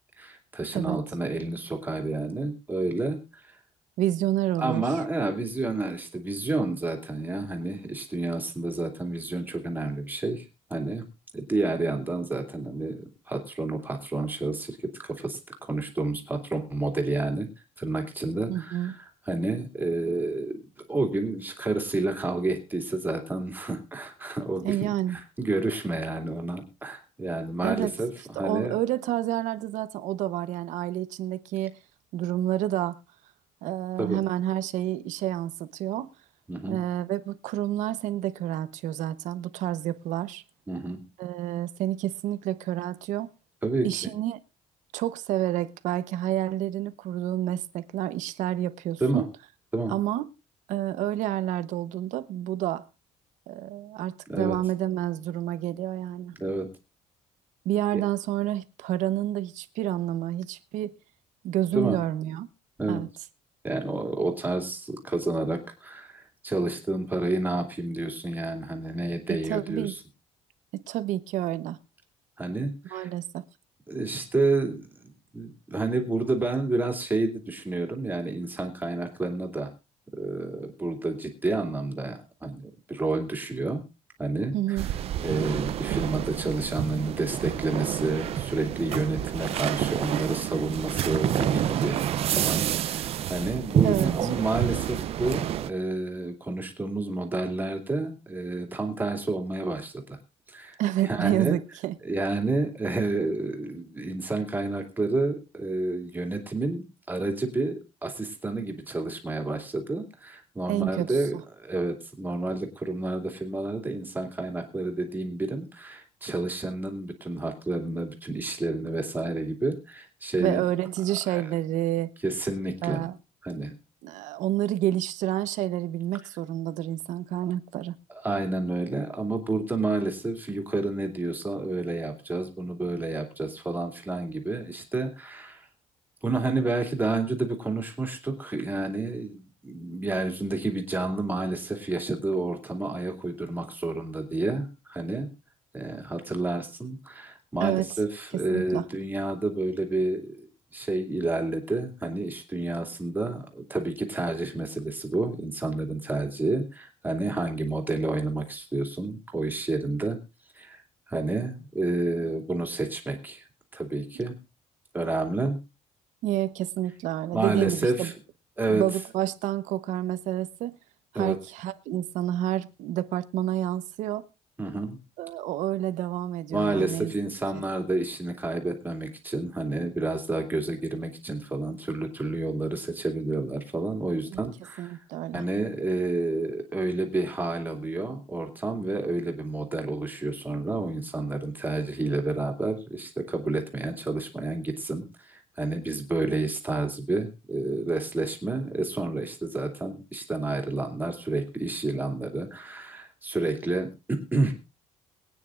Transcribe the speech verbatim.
Taşın Evet. altına elini sokar yani. Öyle. Vizyoner Ama olur. ya vizyoner işte vizyon zaten ya hani iş dünyasında zaten vizyon çok önemli bir şey. Hani e, diğer yandan zaten hani patron o patron şahıs şirketi kafası konuştuğumuz patron modeli yani tırnak içinde. Hı hı. Hani e, o gün karısıyla kavga ettiyse zaten o E gün yani. görüşme yani ona. Yani Evet, maalesef işte o, hani öyle tarz yerlerde zaten o da var yani aile içindeki durumları da e, tabii. hemen her şeyi işe yansıtıyor. Hı E, hı, Ve bu kurumlar seni de köreltiyor zaten bu tarz yapılar. hı hı. E, seni kesinlikle köreltiyor. Tabii ki. İşini çok severek belki hayallerini kurduğun meslekler, işler Değil mi? yapıyorsun. Değil mi? Ama e, öyle yerlerde olduğunda bu da e, artık devam Evet. edemez duruma geliyor yani. Evet. Bir yerden E, sonra paranın da hiçbir anlamı, hiçbir Değil gözün mi? görmüyor. Evet. Evet. Yani o, o tarz kazanarak çalıştığın parayı ne yapayım diyorsun yani hani neye E değiyor tabii, diyorsun. e tabii ki öyle. Hani Maalesef. işte hani burada ben biraz şey de düşünüyorum yani insan kaynaklarına da e, burada ciddi anlamda hani bir rol düşüyor. Hani Hı hı. e, bir firmada çalışanlarını desteklemesi, sürekli yönetime karşı onları savunması falan gibi falan. Hani bu ama Evet. maalesef bu e, konuştuğumuz modellerde e, tam tersi olmaya başladı. Evet, ne Yani yazık ki. yani e, insan kaynakları e, yönetimin aracı bir asistanı gibi çalışmaya başladı. En kötüsü. Normalde evet normalde kurumlarda firmalarda insan kaynakları dediğim birim çalışanın bütün haklarını, bütün işlerini vesaire gibi Ve şey öğretici şeyleri, e, kesinlikle hani onları geliştiren şeyleri bilmek zorundadır insan kaynakları. aynen öyle ama burada maalesef yukarı ne diyorsa öyle yapacağız, bunu böyle yapacağız falan filan gibi. İşte bunu hani belki daha önce de bir konuşmuştuk. Yani yeryüzündeki bir canlı maalesef yaşadığı ortama ayak uydurmak zorunda diye. Hani e, hatırlarsın. Evet, Maalesef kesinlikle. e, dünyada böyle bir şey ilerledi. Hani iş dünyasında tabii ki tercih meselesi bu. İnsanların tercihi. Hani hangi modeli oynamak istiyorsun o iş yerinde. Hani e, bunu seçmek tabii ki önemli. Niye? Kesinlikle öyle. Dediğin gibi işte Maalesef balık evet, baştan kokar meselesi her, evet. her insana, her departmana yansıyor. Hı hı. Ee, O öyle devam ediyor yani ne Maalesef yazık ki. insanlar da işini kaybetmemek için hani biraz daha göze girmek için falan türlü türlü yolları seçebiliyorlar falan. O yüzden Kesinlikle öyle. hani e, öyle bir hal alıyor ortam ve öyle bir model oluşuyor sonra o insanların tercihiyle beraber işte kabul etmeyen, çalışmayan gitsin. Hani biz böyleyiz tarzı bir e, resleşme. E sonra işte zaten işten ayrılanlar, sürekli iş ilanları, sürekli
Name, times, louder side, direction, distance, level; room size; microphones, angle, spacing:
voice 1, 0.2-3.6 4.6-10.4 10.7-11.1 11.3-17.5 17.8-20.6 20.9-28.8 34.0-34.2 36.5-36.8 40.7-41.0 43.6-43.9 49.0-49.2 49.7-49.9 54.3-54.6 56.4-56.7 61.7-62.0 62.8-63.0 63.6-70.0 72.4-73.1 73.9-79.7 80.1-83.8 84.2-84.8 85.2-100.2 100.5-100.8 101.0-101.6 102.0-120.6 121.3-121.4 122.2-123.0 123.4-123.7 128.2-135.7 136.2-145.3 145.7-150.5 150.7-160.2 160.5-160.8 161.1-163.4 163.7-164.4 164.9-165.6 167.3-168.1 168.6-168.8 171.1-171.4 174.6-175.0 176.5-185.0 185.3-204.5, right 2 dB, 15° right, 2.6 m, -30 dB
voice 2, 4.0-4.8 18.5-19.0 24.6-25.2 27.6-27.9 28.4-31.8 32.1-33.0 33.6-36.1 36.7-40.4 41.2-43.3 43.8-44.4 44.9-49.3 49.9-50.2 50.7-52.8 53.5-56.3 57.6-60.9 61.4-62.5 62.9-63.1 69.3-69.9 70.7-71.8 72.9-73.4 84.5-84.9 93.4-93.5 93.8-94.3 100.8-102.0 110.7-111.4 120.4-122.1 122.8-123.1 124.0-127.9 147.6-147.9 148.3-148.9 166.2-168.1 168.7-170.8 171.1-174.3 175.2-177.1 177.5-177.6 184.3-184.4 184.8-185.4, right 13 dB, 85° right, 1.0 m, -29 dB
sound 1, 84.8-95.7, right 11 dB, 55° right, 0.6 m, -28 dB
22.5 x 9.3 x 2.5 m
cardioid pair, 135°, 12 cm